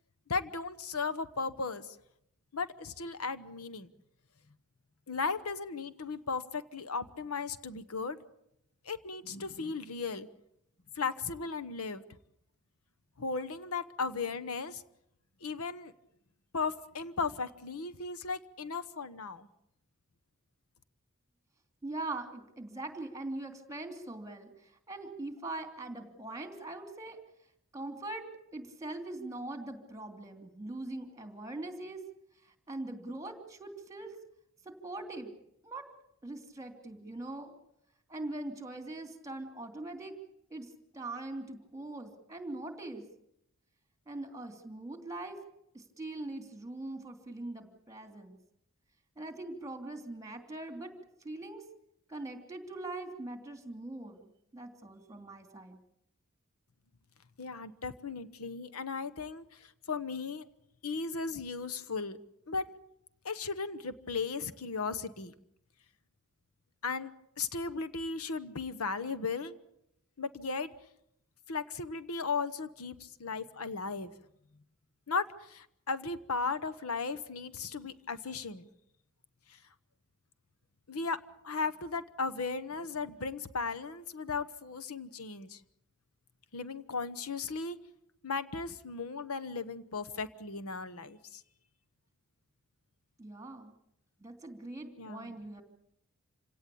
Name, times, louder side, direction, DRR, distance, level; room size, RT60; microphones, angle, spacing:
voice 1, 0.3-2.0 2.5-3.9 5.1-8.2 8.8-10.3 11.0-12.0 13.2-14.8 15.4-15.9 16.5-19.5 57.4-60.4 60.8-62.2 62.5-62.7 63.2-65.3 66.8-67.1 67.4-69.5 70.2-70.7 71.5-74.1 75.1-78.7 80.9-81.2 81.4-85.6 86.5-87.8 88.2-91.4 95.0-95.3, left 4 dB, 75° left, 14 dB, 1.1 m, -36 dB
voice 2, 21.8-27.2 27.7-28.3 28.5-32.0 32.4-34.2 34.6-35.3 35.6-35.9 36.2-37.5 38.1-40.2 40.5-43.0 44.1-45.4 45.7-48.4 49.2-50.9 51.2-51.6 52.1-55.8 93.2-93.7 94.2-95.6, right 2 dB, 15° right, 7 dB, 2.9 m, -42 dB
27.0 x 17.5 x 8.6 m, 0.78 s
head